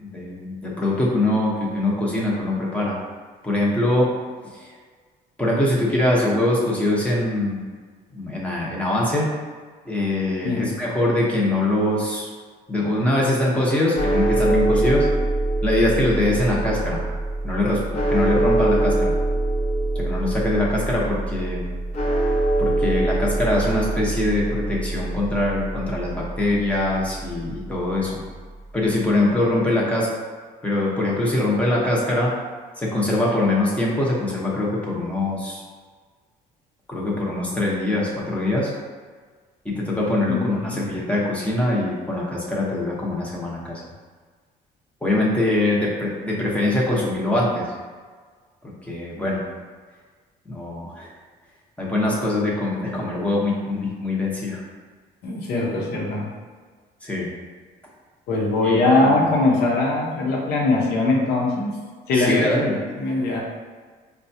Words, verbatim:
del, del producto que uno, que, que uno cocina, que uno prepara. Por ejemplo, por ejemplo, si tú quieres hacer huevos cocidos en, en, a- en avance, eh, es Sí. mejor de que no los, de una vez están cocidos, que tienen que estar bien cocidos, la idea es que los dejes en la cáscara, que no le, ros- que no le rompas la cáscara, o sea, que no los saques de la cáscara porque, porque la cáscara es una especie de protección contra, contra las bacterias y, y todo eso. Pero si por ejemplo rompe la cáscara, pero por ejemplo si rompe la cáscara, se conserva por menos tiempo, se conserva creo que por unos, creo que por unos tres días, cuatro días, y te toca ponerlo con una Mm. servilleta de cocina y con la cáscara te dura como una semana casi. Obviamente de, pre- de preferencia consumirlo antes, porque bueno, no hay buenas cosas de, com- de comer huevo muy, muy, muy vencido. Cierto, cierto. Sí. Pues voy Y a comenzar a hacer la planeación entonces. Si la sí, envías ahorita, sí me envías.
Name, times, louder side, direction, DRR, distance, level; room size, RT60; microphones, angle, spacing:
voice 1, 0.0-3.0 3.4-4.1 4.6-4.7 5.4-7.7 8.1-9.3 9.9-12.3 12.7-15.1 15.6-17.0 17.4-19.1 19.9-21.6 22.6-28.2 28.7-30.1 30.6-32.3 32.8-35.6 36.9-38.7 39.6-43.8 45.0-47.6 48.9-49.4 50.5-51.1 51.8-54.6 57.0-57.3 58.6-58.8 62.1-62.8, left 1 dB, 10° left, -5 dB, 0.9 m, -23 dB
sound 1, 13.9-28.2, right 2 dB, 40° left, 0.9 m, -24 dB
voice 2, 40.3-40.8 55.2-56.3 58.3-61.7 62.1-63.4, left 2 dB, 80° left, -2 dB, 0.9 m, -21 dB
4.8 x 2.3 x 2.7 m, 1.5 s
cardioid pair, 110°, 17 cm